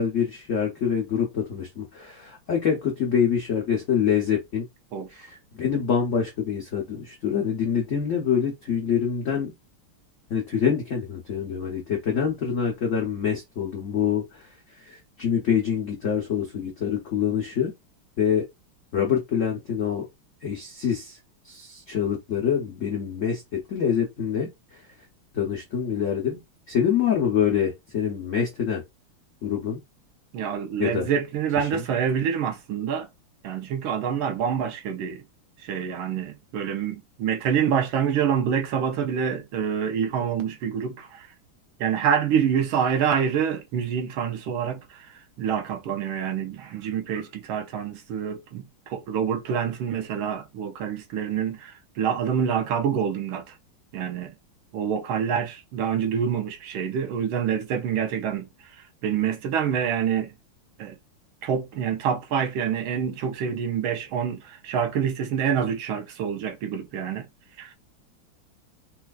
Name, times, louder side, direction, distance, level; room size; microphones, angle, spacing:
voice 1, 0.0-4.7 5.1-9.5 10.3-14.5 14.8-17.7 18.2-18.4 18.9-20.1 20.4-21.2 21.4-24.8 25.3-26.4 26.7-28.8 29.4-29.8 30.8-31.1 31.6-31.8, left 7 dB, 80° left, 0.7 m, -26 dB
voice 2, 30.3-33.1 33.4-35.2 35.6-41.3 41.8-53.5 53.9-54.3 54.7-60.3 60.8-61.0 61.4-67.3 67.6-67.7, right 8 dB, 75° right, 1.5 m, -27 dB
4.3 x 2.4 x 2.3 m
omnidirectional pair, 2.4 m